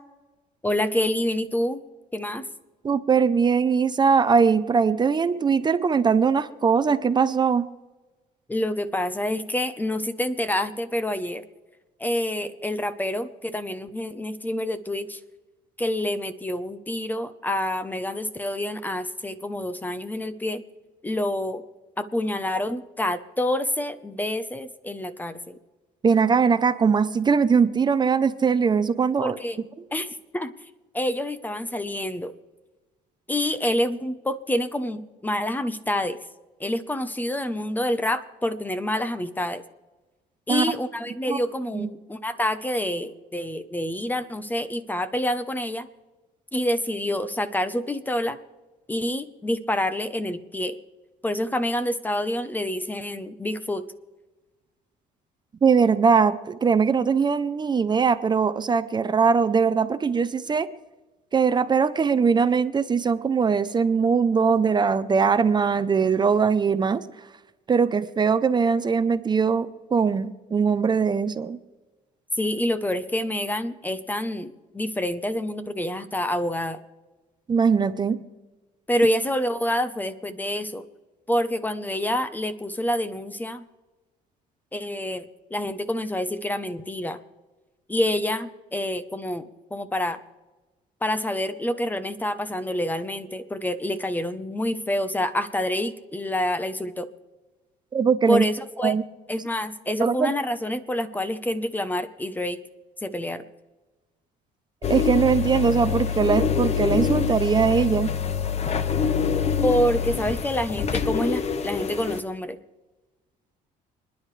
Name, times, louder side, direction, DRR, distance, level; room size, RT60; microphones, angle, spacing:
voice 1, 0.6-1.8 2.1-2.5 8.5-11.4 12.0-15.2 15.8-20.6 21.0-21.6 22.0-25.6 29.2-30.5 30.9-32.3 33.3-36.2 36.6-39.6 40.5-45.9 46.5-48.4 48.9-50.8 51.2-53.8 72.4-76.8 78.9-80.8 81.3-83.7 84.7-87.2 87.9-90.2 91.0-97.1 98.3-98.9 99.3-102.6 103.0-103.5 109.6-112.6, left 1 dB, 10° left, 12 dB, 0.8 m, -27 dB
voice 2, 2.8-7.7 26.0-29.3 40.5-40.6 41.3-41.4 41.7-41.9 55.6-60.7 61.3-67.0 67.7-71.6 77.5-78.2 97.9-98.4 98.8-99.0 100.0-100.3 104.9-108.1, right 5 dB, 25° right, 12 dB, 0.7 m, -21 dB
sound 1, 104.8-112.2, left 6 dB, 40° left, 0.9 m, -25 dB
29.5 x 10.5 x 3.3 m, 1.2 s
cardioid pair, 110°, 16 cm